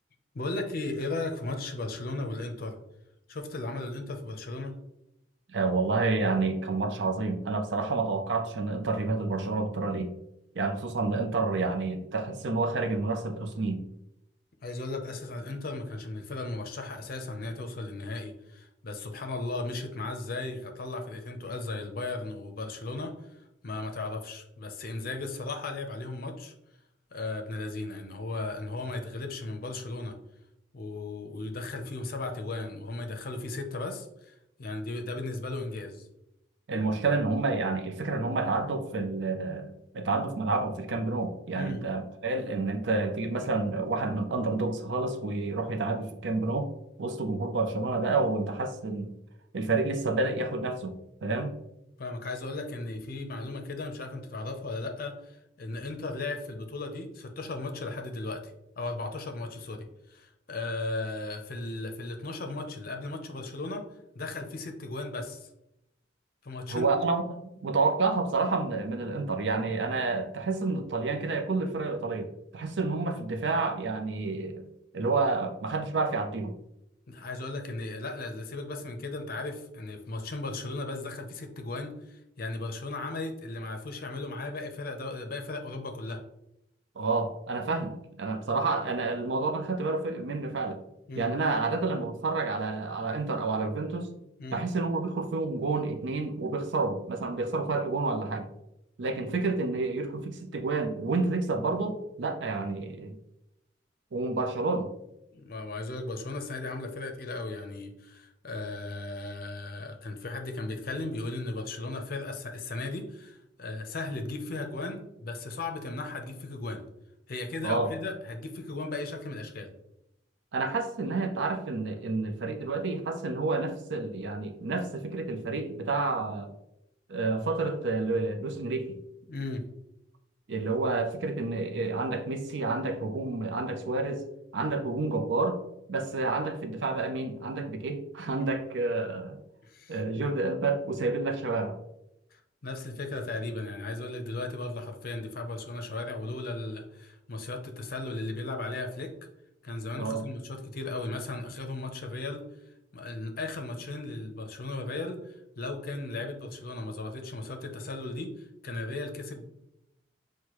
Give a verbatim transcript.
بقول لك ايه ايه رايك في ماتش برشلونه والانتر؟ شفت اللي عمله الانتر في برشلونه؟ آه والله يعني كان ماتش عظيم. انا بصراحه ما توقعتش ان انتر يبهدل برشلونه بالطريقه دي. يعني خصوصا ان انتر يعني تحس ان هو خارج المنافسه بقاله سنين. عايز اقول لك اساسا الانتر ما كانش من الفرق المرشحه اساسا ان هي توصل للنهائي. بس سبحان الله مشيت معاه ازاي، طلع فرقتين تقال زي البايرن وبرشلونه. ما ما تعرفش، بس انزاجي الصراحه لعب عليهم ماتش. آه ابن لذينه ان هو ان هو ما يتغلبش من برشلونه و- ويدخل فيهم سبع تجوان وهم يدخلوا فيه سته بس. يعني دي ده بالنسبه له انجاز. المشكله ان هم يعني الفكره ان هم اتعدوا في ال- اتعدوا في ملعبهم في الكامب نو. يعني انت امم متخيل ان انت تجيب مثلا واحد من الاندر دوجز خالص ويروح يتعادل في الكامب نو وسط جمهور برشلونه ده، وانت حاسس ان الفريق لسه بادئ ياخد نفسه، فاهم؟ فاهمك. عايز اقول لك ان في معلومه كده، مش عارف انت تعرفها ولا لا، ان انتر لعب في البطوله دي ستاشر ماتش لحد دلوقتي، او اربعتاشر ماتش سوري. آه في ال في ال اتناشر ماتش اللي قبل ماتش برشلونه دخل فيه ست جوان بس في ماتشين. هو انا متوقعها بصراحه من من الانتر. يعني انا تحس ان الطليان كده، كل الفرق الايطاليه تحس ان هم في الدفاع يعني اللي هو ما حدش بيعرف يعديهم. عايز اقول لك ان لا لا لا، سيبك بس من كده. انت عارف ان في ماتشين برشلونه بس دخل فيه ست جوان. يعني برشلونه عملت اللي ما عرفوش يعملوا معاه باقي فرق دو... باقي فرق اوروبا كلها. اه انا فاهم. انا بصراحه انا الموضوع ده خدت بالي في- منه فعلا. يعني امم انا عاده لما بتفرج على على انتر او على يوفنتوس بحس ان هم بيدخل فيهم جون اتنين وبيخسروا، مثلا بيخسروا فرق جون ولا حاجه. لكن فكره ان يدخل فيك ست جوان وانت تكسب برضه لا يعني. ومن برشلونه. وعايز اقول لك برشلونه السنه دي عامله فرقه تقيله قوي يعني. آه كان في حد كان بيتكلم بيقول ان برشلونه فرقه الس- السنه دي آه سهل تجيب فيها جوان، بس صعب تمنعها تجيب فيك جوان. هي كده او اه كده هتجيب فيك جوان باي شكل من الاشكال. انا حاسس ان هي، انت عارف ان ان الفريق دلوقتي حاسس ان هو نفس ال- يعني نفس فكره الفريق بتاع آه، فتره آه، لويس انريكي. امم اللي هو فكره ان آه، عندك ميسي، عندك هجوم، عندك سواريز، عندك هجوم جبار، بس عندك في الدفاع بقى مين؟ عندك بيكيه عندك آه، آه، جوردي ألبا، وسايبين لك شوارع. نفس الفكره تقريبا. يعني عايز اقول لك دلوقتي برضه حرفيا دفاع برشلونه شوارع، ولولا ال- مصيده التسلل اللي بيلعب عليها فليك كان زمانه خسر اه ماتشات كتير قوي. مثلا اخرهم ماتش الريال، اخر ماتشين للبرشلونه والريال، لو كان لعيبه برشلونه ما ظبطتش مسيره التسلل دي كان الريال كسب.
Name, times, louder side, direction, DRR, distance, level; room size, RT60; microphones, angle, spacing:
voice 1, 0.3-2.8 3.3-4.7 14.6-26.5 27.1-30.1 30.7-36.1 41.6-41.8 52.0-63.8 64.1-65.5 66.4-66.9 77.1-86.2 91.1-91.3 94.4-94.6 105.3-116.8 117.3-119.7 129.3-129.6 139.6-140.0 142.3-149.1 149.6-152.4 152.9-159.5, left 2 dB, 50° left, 4 dB, 0.5 m, -36 dB
voice 2, 5.5-10.1 10.5-13.8 36.7-46.7 47.0-49.1 49.5-51.6 66.7-67.2 67.6-74.7 74.9-76.5 87.0-90.8 91.2-94.1 94.5-98.5 99.0-103.2 104.1-104.9 117.6-117.9 120.5-126.5 127.1-129.0 130.5-134.2 134.5-135.6 135.9-139.4 139.9-141.8 150.0-150.2, right 3 dB, 70° right, 6 dB, 0.5 m, -29 dB
6.3 x 2.2 x 2.9 m, 0.85 s
head